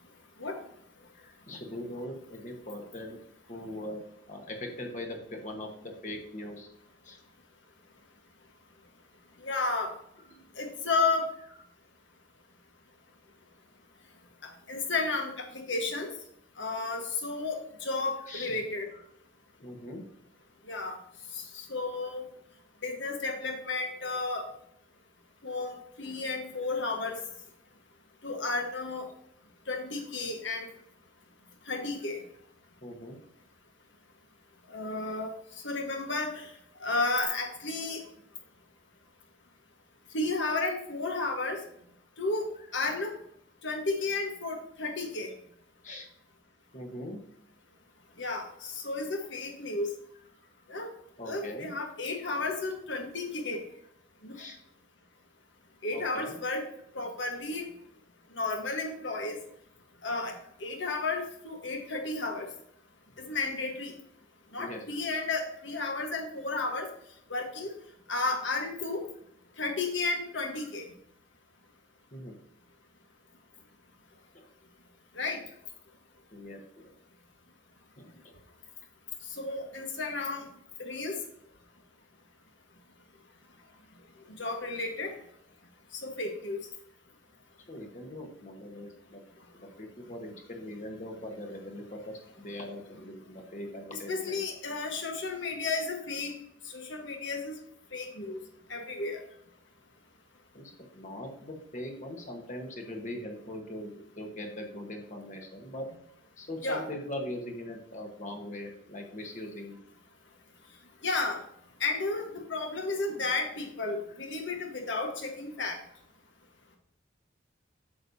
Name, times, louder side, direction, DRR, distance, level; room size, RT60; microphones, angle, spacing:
voice 1, 1.1-3.2 3.5-6.7 7.0-7.2 10.2-10.5 11.5-11.6 18.2-18.6 18.9-19.0 19.6-20.0 32.8-33.2 42.6-43.0 45.8-46.1 46.7-47.2 51.2-51.7 54.3-54.6 55.9-56.4 64.6-64.8 70.6-70.7 72.1-72.4 74.3-74.5 76.3-76.9 78.0-78.3 86.2-86.3 87.7-89.2 89.5-94.4 100.5-105.9 106.4-109.8, left 1 dB, 40° left, 3 dB, 1.3 m, -41 dB
voice 2, 9.4-9.9 10.6-11.3 14.7-16.1 16.6-18.9 20.7-21.0 21.3-22.2 22.8-24.5 25.4-25.7 26.0-27.2 28.2-29.1 29.7-30.7 31.7-32.2 34.7-35.3 35.6-36.5 36.8-38.0 40.1-41.6 42.2-42.5 42.7-43.1 43.6-45.3 48.2-49.9 50.7-50.9 51.2-53.6 54.2-54.4 55.8-56.6 56.9-57.7 58.3-59.4 60.0-60.3 60.6-62.5 63.2-63.9 64.5-66.9 67.3-67.7 68.1-69.0 69.6-70.8 75.2-75.4 79.4-80.4 80.8-81.2 84.3-85.1 86.0-86.6 93.9-96.3 96.7-97.6 97.9-98.4 98.7-99.2 106.6-106.8 111.0-111.4 111.8-115.8, left 3 dB, 70° left, 3 dB, 1.4 m, -32 dB
8.5 x 6.6 x 2.8 m, 0.73 s
head